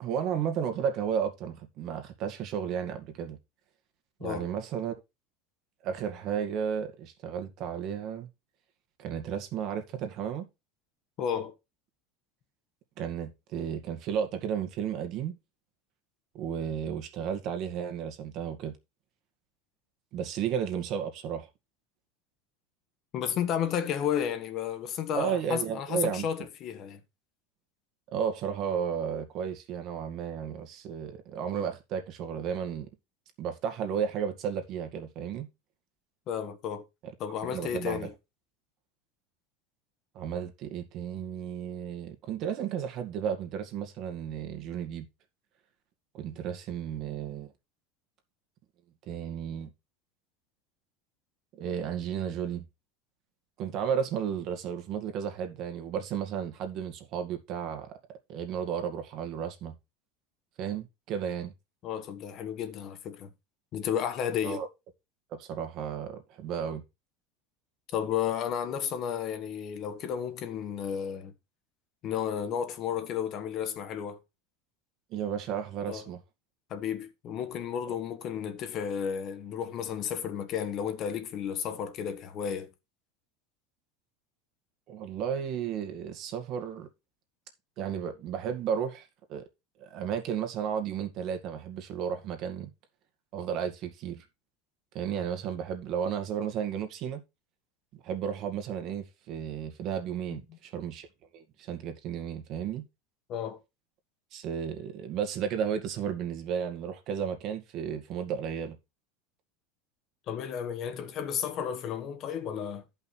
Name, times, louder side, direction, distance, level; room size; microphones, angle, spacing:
voice 1, 0.0-3.4 4.2-4.9 5.8-8.3 9.0-10.5 13.0-15.4 16.3-18.7 20.1-21.5 25.1-26.3 28.1-32.9 33.4-35.5 37.4-38.1 40.1-45.1 46.1-47.5 49.1-49.7 51.5-52.6 53.6-57.9 58.3-59.7 60.6-61.5 64.4-64.7 65.3-66.8 75.1-76.2 84.9-86.9 87.8-89.4 89.8-92.7 93.3-94.3 94.9-97.2 98.0-101.1 101.3-102.8 104.3-108.8, right 8 dB, 50° right, 2.0 m, -33 dB
voice 2, 11.2-11.5 23.1-27.0 36.3-36.9 37.2-38.1 61.8-63.3 63.7-64.6 67.9-71.3 72.0-74.2 75.9-76.0 76.7-82.7 100.3-100.4 103.3-103.6 110.3-112.8, left 8 dB, 45° left, 1.4 m, -32 dB
11.0 x 5.6 x 4.4 m
supercardioid pair, 125°, 0 cm